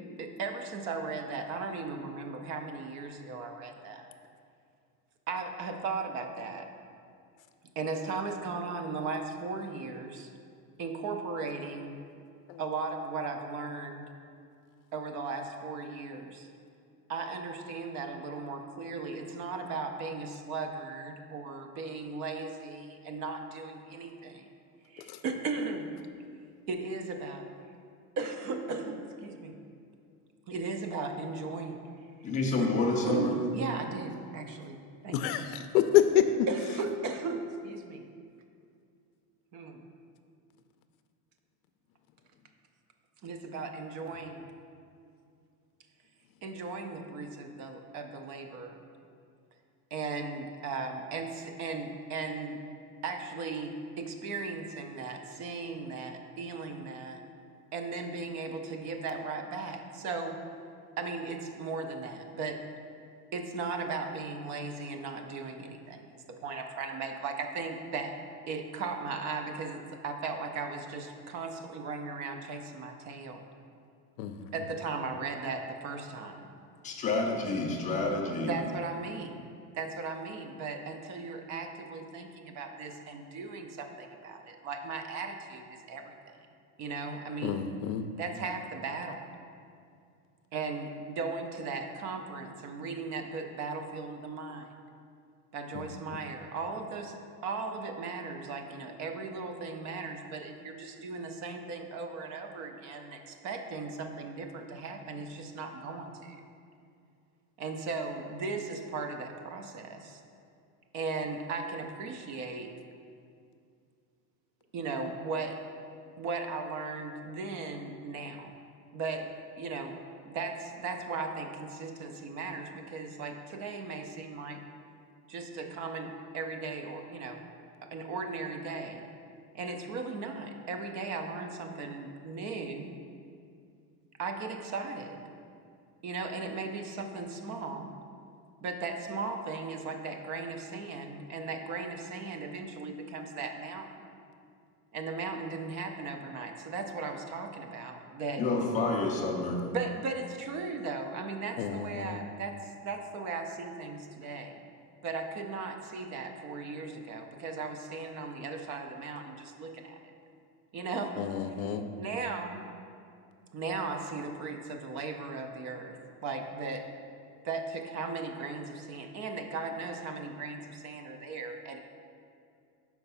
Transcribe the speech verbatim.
ever since I read that, I don't even remember how many years ago I read that, I, I have thought about that. And as time has gone on in the last four years, incorporating a lot of what I've learned over the last four years, I understand that a little more clearly. It's not about being a sluggard or being lazy and not doing anything. It is about, excuse me, it is about enjoying. You need some water, Summer? Yeah, I did, actually. Thank you. Excuse me. Hmm. It is about enjoying, enjoying the fruits of the of the labor, and um, and and and actually experiencing that, seeing that, feeling that, and then being able to give that right back. So, I mean, it's more than that, but it's not about being lazy and not doing anything. It's the point I'm trying to make. Like, I think that it caught my eye because it's, I felt like I was just constantly running around chasing my tail mm-hmm. at the time I read that the first time. Strategy, strategy. That's what I mean. That's what I mean. But until you're actively thinking about this and doing something about it, like my attitude is everything. You know, I mean, mm-hmm. that's half the battle. And going to that conference and reading that book, Battlefield of the Mind, by Joyce Meyer, all of those, all of it matters. Like, you know, every little thing matters, but if you're just doing the same thing over and over again and expecting something different to happen, it's just not going to. And so this is part of that process. And I can appreciate, you know, what, what I learned then now. But, you know, That's that's why I think consistency matters, because like today may seem like just a common everyday, or you know, an ordinary day, and it's really not. Every day I learn something new. I get excited, you know, and it may be something small, but that small thing is like that grain of sand, and that grain of sand eventually becomes that mountain. And the mountain didn't happen overnight, so that's what I was talking about. That you're on fire, Summer. But but it's true though. I mean, that's the way I that's that's the way I see things today. But I could not see that four years ago because I was standing on the other side of the mountain just looking at it. You know. Mm-hmm. Now, now I see the fruits of the labor of the earth. Like that that took how many grains of sand, and that God knows how many grains of sand are there at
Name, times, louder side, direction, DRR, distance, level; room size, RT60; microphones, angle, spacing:
voice 1, 0.2-4.1 5.3-6.7 7.8-10.3 10.8-11.9 12.6-14.0 14.9-16.5 17.1-24.5 24.9-26.0 26.7-27.5 28.2-29.5 30.5-31.8 32.6-32.7 33.0-34.8 35.0-35.2 36.5-38.1 39.5-39.8 43.2-44.5 46.4-48.8 49.9-52.6 53.0-57.2 57.7-60.4 61.0-62.6 63.3-68.2 68.5-73.4 74.5-76.5 78.4-86.4 86.8-87.7 88.2-89.3 90.5-94.7 95.5-106.4 107.6-110.2 110.9-112.7 114.7-115.6 116.2-118.5 118.9-119.3 119.6-120.0 120.3-124.6 125.3-127.4 127.8-129.1 129.5-132.9 134.2-135.2 136.0-137.9 138.6-144.1 144.9-148.4 149.7-154.6 155.0-160.0 160.7-162.6 163.5-166.9 167.4-171.8, right 4 dB, 40° right, 6 dB, 0.6 m, -37 dB
voice 2, 32.2-33.4 76.8-78.5 148.4-149.6, left 2 dB, 20° left, 0 dB, 0.4 m, -29 dB
voice 3, 35.1-35.5 35.7-36.5 74.2-74.3 87.4-88.1 95.7-95.8 151.6-152.2 161.2-161.8, left 10 dB, 70° left, 9 dB, 0.5 m, -27 dB
5.8 x 4.6 x 5.5 m, 2.4 s
supercardioid pair, 150°, 47 cm